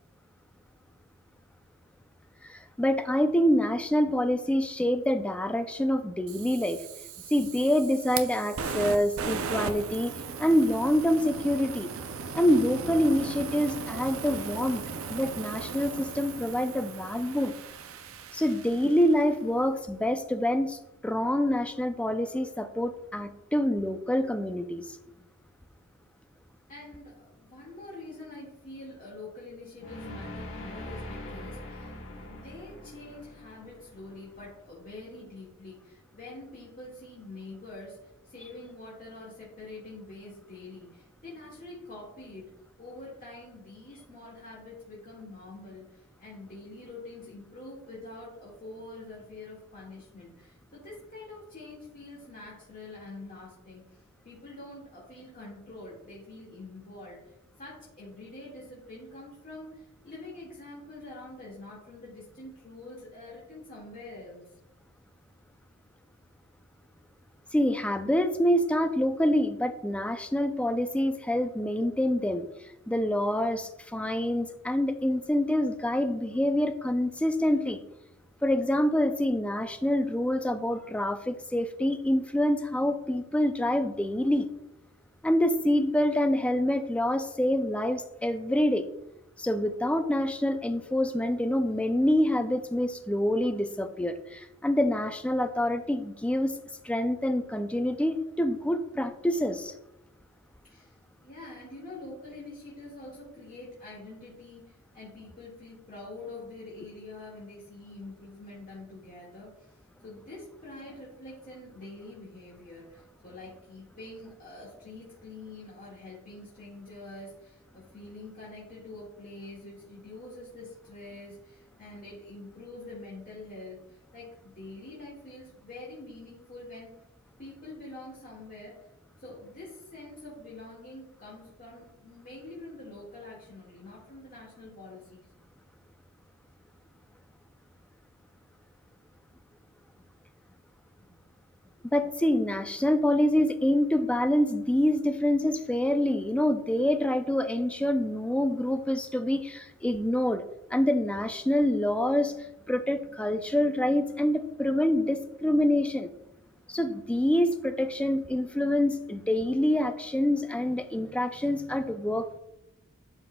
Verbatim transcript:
But I think national policies shape the direction of daily life. See, they decide access, equality, and long term security. And local initiatives add the warmth, but national system provide the backbone. So, daily life works best when strong national policies support active local communities. And uh, one more reason I feel uh, local initiatives matter more is because they change habits slowly but very deeply. When people see neighbors saving water or separating waste daily, they naturally copy it. Over time, these small habits become normal and daily routines improve without a force or fear of punishment. So, this kind of change feels natural and lasting. People don't uh, feel controlled, they feel involved. Such everyday discipline comes from living examples around us, not from the distant rules uh, written somewhere else. See, habits may start locally, but national policies help maintain them. The laws, fines, and incentives guide behavior consistently. For example, see, national rules about traffic safety influence how people drive daily. And the seatbelt and helmet laws save lives every day. So without national enforcement, you know, many habits may slowly disappear. And the national authority gives strength and continuity to good practices. Yeah, and you know, local initiatives also create identity, and people feel proud of their area when they see improvement done together. So, this pride reflects in daily behavior. So, like keeping uh, streets clean or helping strangers, uh, feeling connected to a place, which reduces the stress and it improves the mental health. Like, daily life feels very meaningful when people belong somewhere. So this sense of belonging comes from mainly from the local action only, not from the national policies. But see, national policies aim to balance these differences fairly. You know, they try to ensure no group is to be ignored, and the national laws protect cultural rights and prevent discrimination. So, these protections influence daily actions and interactions at work.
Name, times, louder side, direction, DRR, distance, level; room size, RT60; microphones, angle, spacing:
voice 1, 2.4-6.8 7.3-11.9 12.3-14.8 15.1-17.5 18.3-25.0 67.5-72.5 72.9-77.8 78.4-84.5 85.2-88.9 89.4-96.6 96.8-99.7 141.9-150.5 150.7-156.1 156.7-162.4, left 1 dB, 5° left, 8 dB, 0.3 m, -26 dB
Fire, 6.3-19.4, right 5 dB, 65° right, 0.5 m, -37 dB
voice 2, 26.7-42.5 42.8-64.5 100.6-126.9 127.4-128.7 129.2-135.2 141.0-141.1, left 2 dB, 40° left, -7 dB, 1.8 m, -45 dB
sound 1, 29.8-34.9, left 1 dB, 65° left, 1.5 m, -43 dB
11.5 x 4.1 x 2.2 m, 0.90 s
head